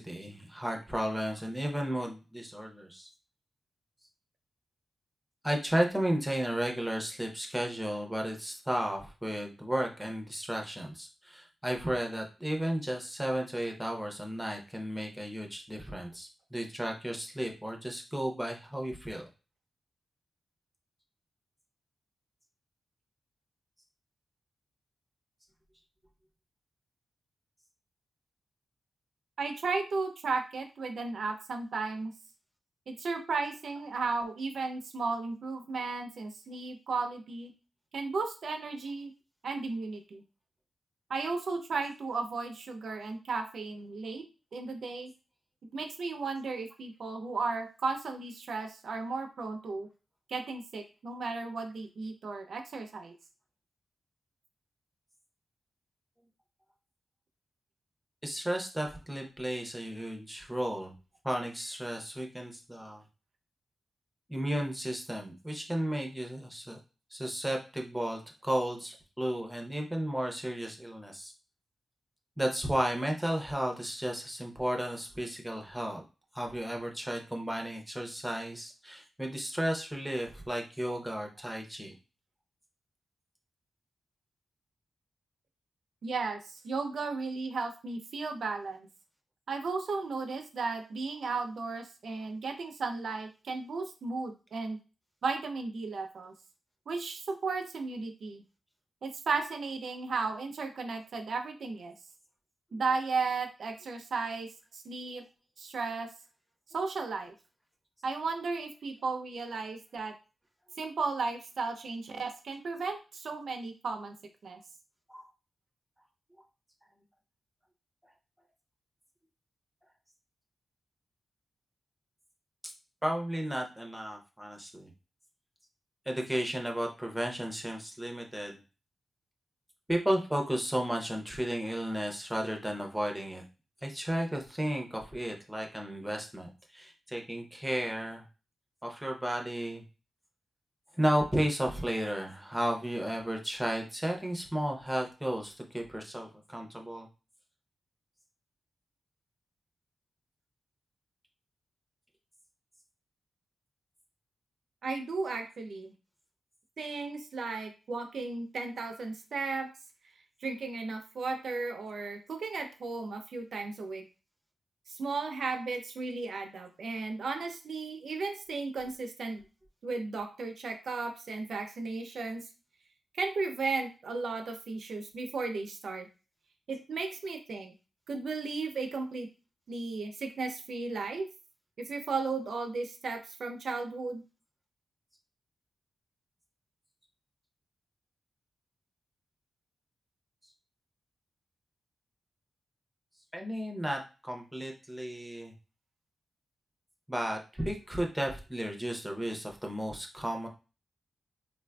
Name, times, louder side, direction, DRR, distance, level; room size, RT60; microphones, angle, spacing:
voice 1, 0.0-3.1 5.4-19.3 58.2-60.9 61.2-63.0 64.3-66.8 67.1-71.3 72.4-76.0 76.3-81.9 115.1-115.2 123.0-124.9 126.1-128.6 129.9-133.4 133.8-138.2 138.8-139.8 141.0-147.1 193.3-195.5 197.1-200.5, equal, 5° right, 1 dB, 0.6 m, -33 dB
voice 2, 29.4-32.1 32.9-37.5 37.9-39.1 39.4-40.2 41.1-44.2 44.5-45.1 45.7-49.9 50.3-53.1 86.0-88.9 89.5-94.8 95.2-96.3 96.9-98.4 99.0-101.9 102.7-105.2 105.6-106.1 106.7-107.3 108.0-110.1 110.8-114.1 114.4-114.6 154.8-156.0 156.8-159.7 160.4-164.1 164.9-169.4 169.8-172.5 173.2-176.1 176.7-177.7 178.1-179.3 179.7-181.3 181.8-184.2, right 4 dB, 70° right, 4 dB, 0.5 m, -35 dB
3.8 x 2.5 x 2.2 m, 0.31 s
wide cardioid pair, 115°, 0 cm